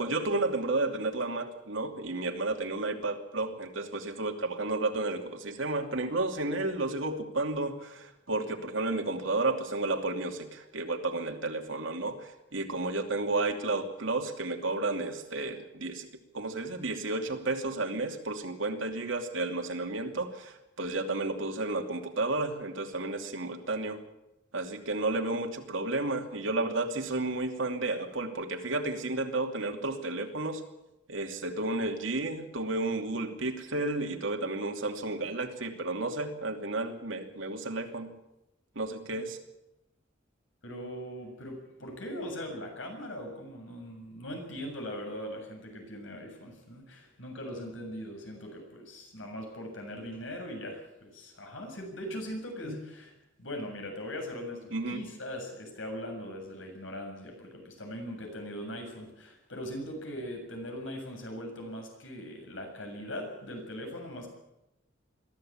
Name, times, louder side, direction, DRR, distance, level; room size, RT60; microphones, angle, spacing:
voice 1, 0.0-16.1 16.3-24.0 24.5-30.6 31.1-38.1 38.7-39.4 52.6-52.8 54.7-55.1, right 2 dB, 85° right, 4 dB, 2.8 m, -32 dB
voice 2, 40.6-53.1 53.4-64.3, equal, 75° left, 3 dB, 7.4 m, -40 dB
22.5 x 14.5 x 8.7 m, 0.92 s
head